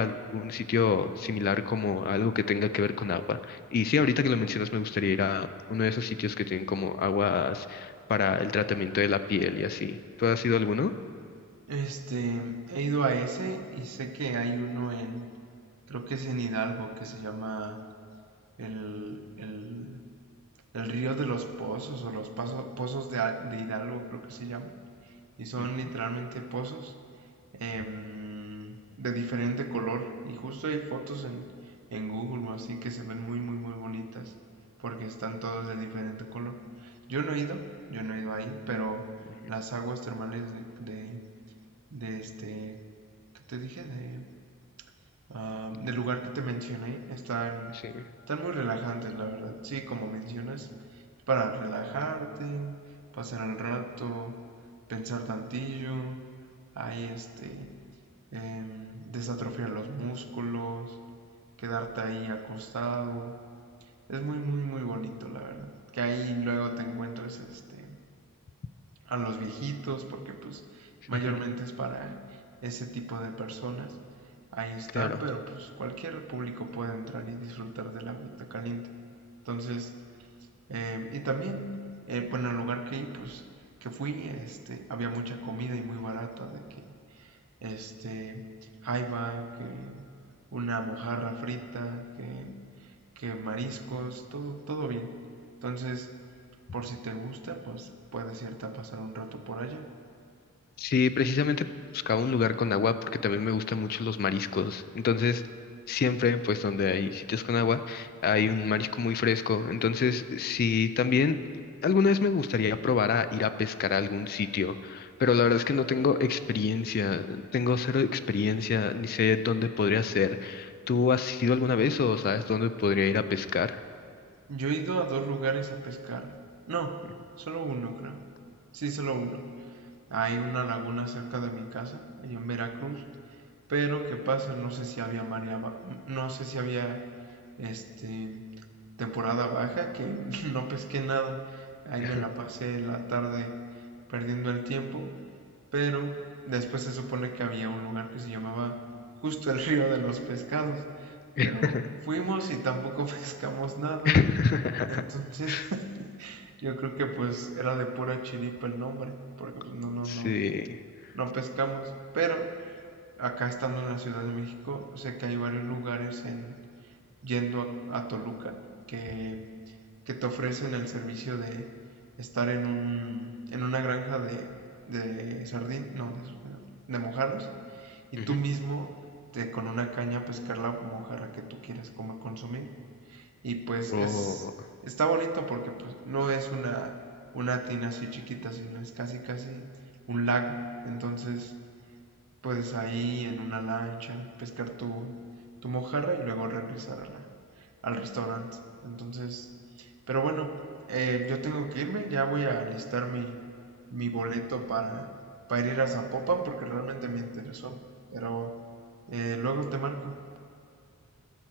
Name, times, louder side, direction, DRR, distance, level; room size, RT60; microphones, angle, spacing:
voice 1, 0.0-10.9 25.6-25.7 47.8-48.1 71.3-71.4 74.9-75.2 100.8-101.7 101.9-105.4 105.9-111.4 111.8-123.8 142.0-142.2 151.4-151.9 154.1-155.0 155.5-155.7 160.1-160.8 178.2-178.4 183.9-184.5, left 5 dB, 40° left, 13 dB, 0.3 m, -27 dB
voice 2, 11.7-15.3 15.9-17.8 18.6-20.0 20.7-24.7 25.4-26.9 27.5-31.5 31.9-34.3 34.8-39.1 39.5-41.3 41.9-42.8 43.3-44.3 45.3-47.7 48.3-50.7 51.3-52.8 53.1-54.4 54.9-56.2 56.8-57.7 58.3-61.0 61.6-63.4 64.1-68.0 69.1-72.2 72.6-74.0 74.5-78.9 79.4-80.0 80.7-83.4 83.8-86.9 87.2-87.3 87.6-88.5 88.8-90.0 90.5-92.6 93.2-95.2 95.6-96.1 96.7-99.9 108.7-108.8 124.5-126.3 126.7-127.0 127.4-128.2 128.7-129.5 130.1-133.0 133.7-137.0 137.6-138.5 139.0-143.6 144.1-145.3 145.7-146.2 146.4-148.8 149.2-151.8 152.1-154.1 154.8-160.4 161.1-162.7 163.2-166.6 167.2-169.5 170.1-171.7 172.2-174.5 174.9-178.9 179.3-182.7 183.1-184.5 184.8-187.0 187.3-189.7 190.1-190.6 190.8-191.5 192.4-195.2 195.6-197.3 197.8-199.5 199.8-200.6 200.9-203.4 203.9-205.1 205.5-207.8 208.1-208.6 209.1-210.4, right 4 dB, 75° right, 9 dB, 0.6 m, -33 dB
12.5 x 4.4 x 7.5 m, 2.3 s
head